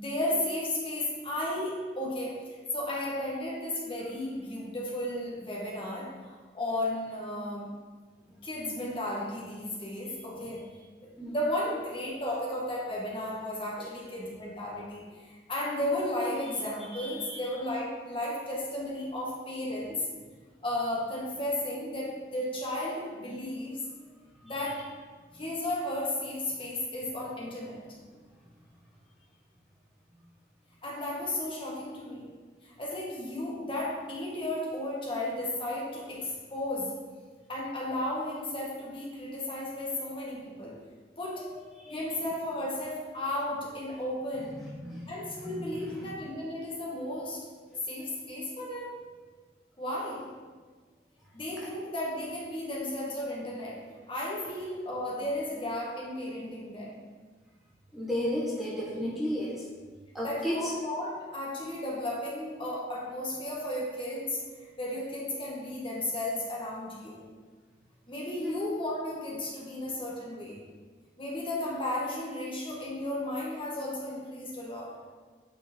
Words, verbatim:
Their safe space. I, okay, so I attended this very beautiful webinar on um, kids' mentality these days. Okay, the one great topic of that webinar was actually kids' mentality, and there were live examples, there were live, live testimony of parents uh, confessing that their child believes that his or her safe space is on internet, and that was so shocking to me. It's like you, that eight-year-old child, decide to expose and allow himself to be criticized by so many people, put himself or herself out in open, and still believe that internet is the most safe space for them. Why? They think that they can be themselves on internet. I feel uh, there is a gap in parenting there. There is, there definitely is. Uh, That you are kids, not actually developing a atmosphere for your kids where your kids can be themselves around you. Maybe you want your kids to be in a certain way. Maybe the comparison ratio in your mind has also increased a lot.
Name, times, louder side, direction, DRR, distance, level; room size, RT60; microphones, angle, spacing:
voice 1, 0.0-7.7 8.4-10.6 11.3-20.1 20.6-23.8 24.4-24.9 25.3-27.8 30.8-32.4 32.6-37.0 37.5-40.8 41.2-41.5 41.9-44.6 45.1-47.4 47.8-48.9 49.8-50.3 51.3-57.0 60.2-64.4 64.8-67.2 68.1-70.6 71.2-74.9, left 1 dB, 30° left, -4 dB, 1.9 m, -34 dB
voice 2, 16.9-17.4 24.5-24.6 41.4-41.5 41.8-42.0 44.5-46.2 47.7-47.8 57.9-59.7 60.1-60.7 68.4-68.5, equal, ahead, -7 dB, 1.4 m, -35 dB
8.7 x 5.6 x 4.6 m, 1.5 s
head